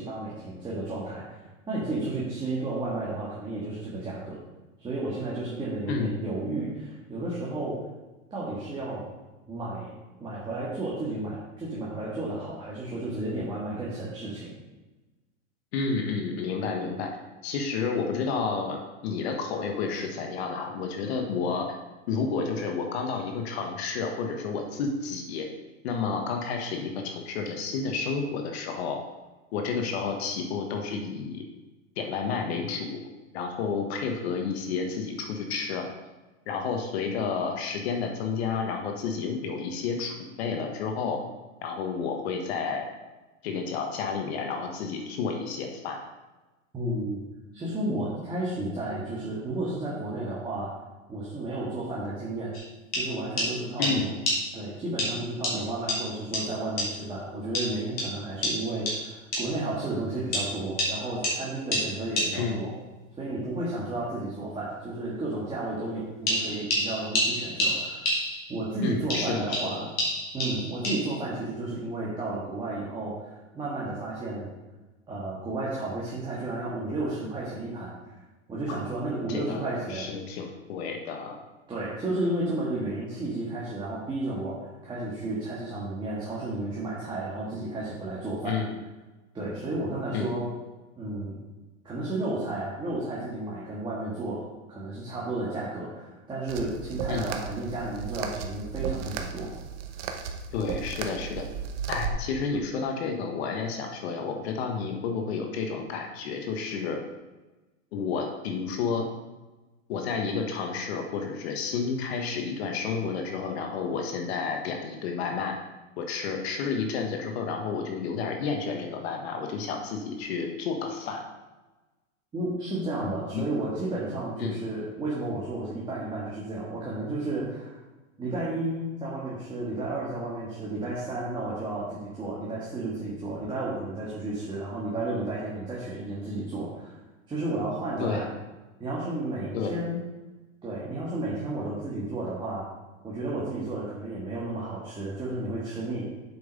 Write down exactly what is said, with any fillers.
八美金这个状态。那你自己出去吃一顿外卖的话，可能也就是这个价格。所以我现在就是变得有点犹豫，有的时候到底是要买买回来做，自己买自己买回来做的好，还是说就直接点外卖更省事情？嗯嗯，明白明白。其实我不知道你的口味会是怎样的啊。我觉得我如果就是我刚到一个城市，或者是我自己，那么刚开始一个城市的新的生活的时候，我这个时候起步都是以点外卖为主，然后配合一些自己出去吃，然后随着时间的增加，然后自己有一些储备了之后，然后我会在这个叫家里面，然后自己做一些饭。嗯，其实我一开始在就是如果是在国内的话，我是没有做饭的经验，就是完全都是靠点，对，基本上就是靠点外卖或者是说在外面吃饭。我觉得原因可能还是因为国内好吃的东西比较多，然后餐厅的选择也比较嗯多，所以你不会想说要自己做饭，就是各种价位都有，你都可以比较容易去选择。我自己嗯，做饭是的，是的。的话，嗯，我自己做饭其实就是因为到了国外以后，慢慢的发现，呃，国外炒个青菜居然要五六十块钱一盘，我就想说那个五六十这个块钱，是挺贵的。对，就是因为这么一个原因，契机开始，然后逼着我开始去菜市场里面、超市里面去买菜，然后自己开始回来做饭。嗯对，所以我刚才嗯说，嗯，可能是肉菜，肉菜自己买跟外面做可能是差不多的价格，但是青菜的话，肯定家里面就要便宜非常非常多。对，是的，是的。哎，其实你说到这个，我也想说呀，我不知道你会不会有这种感觉，就是我，比如说我在一个城市或者是新开始一段生活的时候，然后我现在点了一堆外卖，我吃吃了一阵子之后，然后我就有点儿厌倦这个外卖，我就想自己去做个饭。嗯，是这样的，所以我基本上就嗯是为什么我说我是一半一半就是这样，我可能就是礼拜一在外面吃，礼拜二在外面吃，礼拜三那我就要自己做，礼拜四就自己做，礼拜五可能再出去吃，然后礼拜六、礼拜天可能再选一天自己做，就是我要换着对来。你要是每对，天，对，你要是每天我都自己做的话，我觉得我自己做的可能也没有那么好吃，就是你会吃腻。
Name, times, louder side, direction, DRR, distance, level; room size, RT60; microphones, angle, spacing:
voice 1, 0.0-1.4 1.7-4.4 4.8-7.8 8.3-9.0 9.5-9.9 10.2-14.5 46.7-47.2 47.5-50.7 51.1-52.5 53.0-54.1 54.5-62.7 63.2-68.0 68.5-69.9 70.3-74.5 75.1-77.9 78.5-80.2 81.7-88.6 89.3-90.5 90.9-91.4 91.8-99.5 122.3-127.8 128.2-136.9 137.3-138.2 138.8-140.0 140.6-142.7 143.0-146.1, right 2 dB, 10° right, -7 dB, 1.6 m, -32 dB
voice 2, 15.7-17.2 17.4-21.7 22.1-25.5 25.8-29.0 29.5-31.4 32.0-33.0 33.3-35.9 36.5-41.2 41.6-42.9 43.4-46.0 53.8-54.1 62.3-62.6 68.8-69.9 78.7-78.8 79.3-81.4 88.4-88.7 90.1-90.4 97.1-97.3 100.5-101.5 101.9-107.0 107.9-109.1 109.9-115.6 116.0-121.2 123.3-123.4 124.4-124.6 138.0-138.3 139.5-139.7, left 5 dB, 50° left, 3 dB, 1.3 m, -31 dB
sound 1, 52.5-52.6 52.9-53.0 53.4-53.5 53.8-53.9 54.3-54.4 55.0-55.1 55.4-55.5 55.9-56.0 56.3-56.4 56.8-56.9 57.5-57.7 58.0-58.1 58.4-58.5 58.9-59.0 59.3-59.4 60.3-60.5 60.8-60.9 61.2-61.3 61.7-61.8 62.2-62.3 66.3-68.6 69.1-71.2, left 1 dB, 20° left, 2.6 m, -28 dB
sound 2, 96.5-102.1, right 7 dB, 45° right, 1.0 m, -35 dB
7.7 x 5.4 x 5.2 m, 1.1 s
supercardioid pair, 150°, 41 cm